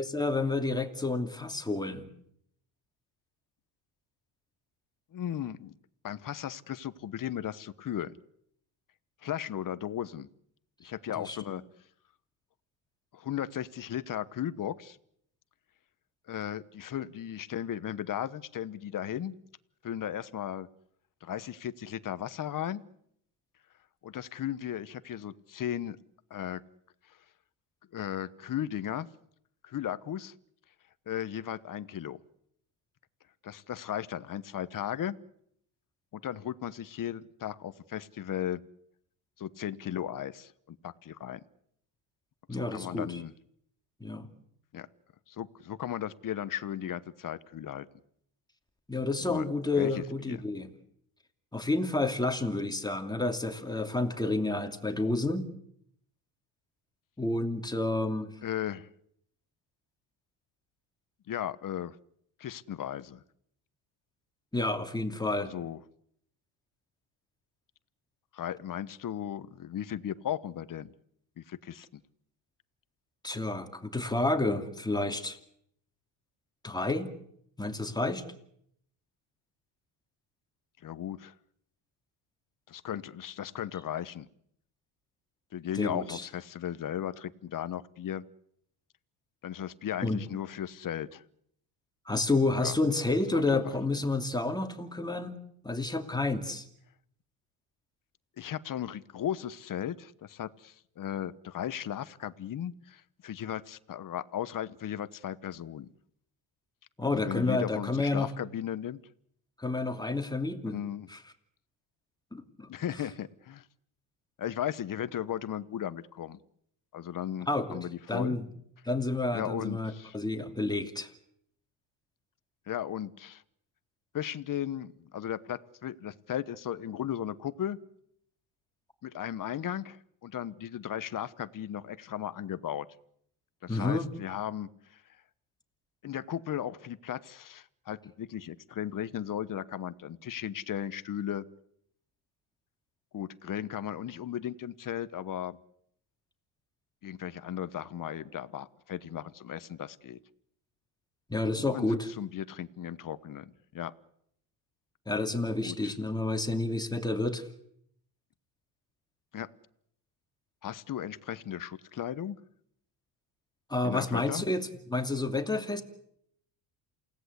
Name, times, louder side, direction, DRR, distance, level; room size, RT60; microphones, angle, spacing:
voice 1, 0.0-2.1 11.2-11.4 42.5-43.2 44.0-44.3 48.9-50.7 51.5-55.5 57.2-58.3 64.5-65.5 73.2-75.4 76.6-77.1 77.6-78.2 85.7-86.3 90.0-90.2 92.1-95.4 95.6-96.7 107.0-108.3 109.6-110.8 111.1-111.2 112.3-112.7 117.5-117.8 118.1-118.5 118.8-121.1 133.7-134.1 151.3-152.1 155.1-157.5 163.7-165.8, left 2 dB, 10° left, 5 dB, 2.7 m, -30 dB
voice 2, 5.1-5.7 6.0-8.2 9.2-10.3 10.8-11.6 13.1-15.0 16.3-19.4 19.8-20.7 21.2-22.8 24.0-26.0 26.3-26.6 27.1-27.2 27.9-29.1 29.6-30.3 31.1-32.2 33.4-35.2 36.1-38.6 39.4-41.4 42.5-43.3 44.7-44.9 45.3-47.9 49.2-49.5 49.8-50.4 58.4-58.9 61.3-62.0 62.4-63.2 65.4-65.8 68.3-70.9 71.4-71.9 80.8-81.3 82.7-84.3 85.5-88.2 89.4-91.2 92.6-92.8 93.3-93.8 98.4-105.9 107.0-109.0 110.7-111.1 112.7-113.7 114.4-116.4 116.9-118.4 119.3-120.2 122.7-123.4 124.1-127.8 129.0-132.9 133.6-135.0 136.0-141.5 143.1-145.6 147.0-150.2 151.5-153.9 155.6-155.9 159.3-159.5 160.6-162.4 163.8-164.4, left 10 dB, 45° left, 16 dB, 1.1 m, -36 dB
28.5 x 17.5 x 8.2 m, 0.71 s
cardioid pair, 110°, 45 cm